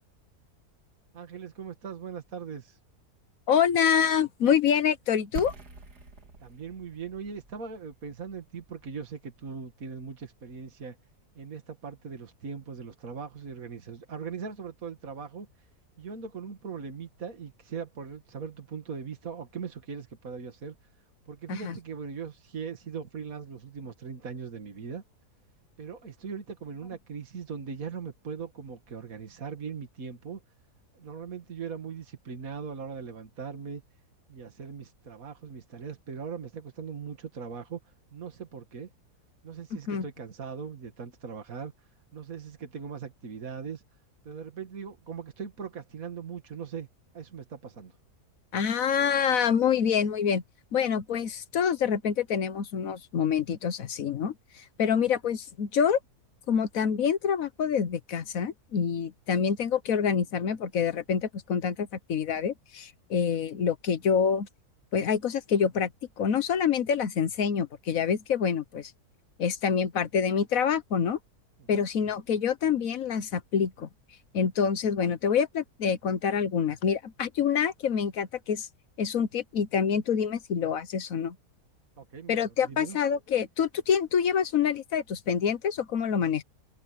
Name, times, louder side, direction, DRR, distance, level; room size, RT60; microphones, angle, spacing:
voice 1, 1.1-2.8 6.4-11.0 11.4-15.5 16.0-20.7 21.3-25.0 25.8-30.4 30.9-33.8 34.3-37.8 38.1-38.9 39.4-41.7 42.1-43.8 44.2-46.9 47.1-47.9 71.6-71.9 82.0-83.0, right 6 dB, 60° right, 2.5 m, -40 dB
voice 2, 3.5-5.5 21.5-21.8 39.9-40.1 48.5-50.4 50.7-56.0 56.5-64.5 64.9-65.9 66.2-68.9 69.4-71.2 71.7-73.9 74.3-78.7 79.0-81.4 82.3-86.4, left 7 dB, 60° left, 1.3 m, -26 dB
sound 1, 5.4-11.1, right 3 dB, 85° right, 3.1 m, -46 dB
open air
omnidirectional pair, 1.7 m